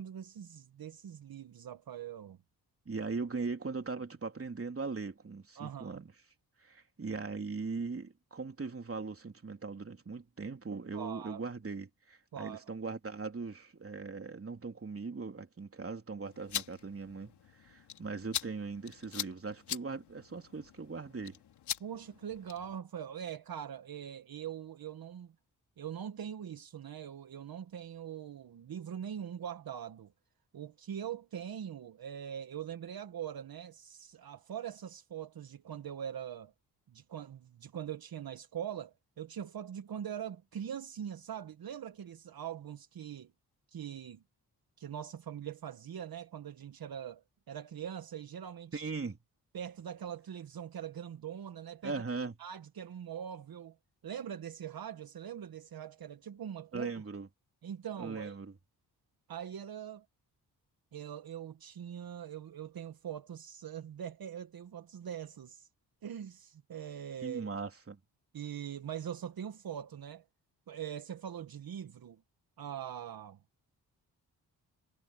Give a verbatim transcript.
desses, desses livros, Rafael? E aí eu ganhei quando eu estava tipo aprendendo a ler com cinco Aham, anos. E aí, como teve um valor sentimental durante muito tempo, eu, eu claro, guardei. Aí eles claro. estão guardados, é, não estão comigo aqui em casa, estão guardados na casa da minha mãe, mas eu tenho ainda esses livros. Acho que eu guard... é só as coisas que eu guardei. Poxa, que legal, Rafael. É, cara, é, eu, eu não, eu não tenho isso, né? Eu, eu não tenho livro nenhum guardado. O que eu tenho, é, eu lembrei agora, né? S- ah, Fora essas fotos de quando eu era, de, quan- de quando eu tinha na escola, eu tinha foto de quando eu era criancinha, sabe? Lembra aqueles álbuns que, que, que nossa família fazia, né? Quando a gente era, era criança, e geralmente Sim, perto daquela televisão que era grandona, né? Perto daquele aham, rádio que era um móvel. Lembra desse rádio? Você lembra desse rádio que era tipo uma cômoda? lembro, Então, aí, lembro. aí era eu, eu tinha eu, eu tenho fotos eh, de- eu tenho fotos dessas. Que É, massa. e mas eu só tenho foto, né? É, você falou de livro, a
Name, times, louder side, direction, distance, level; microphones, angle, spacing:
voice 1, 0.0-2.4 5.6-6.0 10.9-11.4 12.3-12.6 21.8-25.3 25.8-30.1 30.5-36.5 36.9-43.3 43.7-44.2 44.8-48.9 49.5-52.0 52.4-53.8 54.0-56.9 57.6-58.4 59.3-60.0 60.9-65.7 66.0-67.5 68.3-70.2 70.7-72.2 72.6-73.4, right 9 dB, 65° right, 1.4 m, -42 dB
voice 2, 2.8-6.1 6.6-17.3 17.6-21.4 48.7-49.2 51.8-52.3 56.7-57.3 58.0-58.5 67.2-68.0, right 4 dB, 35° right, 3.4 m, -39 dB
sound 1, 16.3-22.8, left 10 dB, 90° left, 3.4 m, -43 dB
cardioid pair, 65°, 39 cm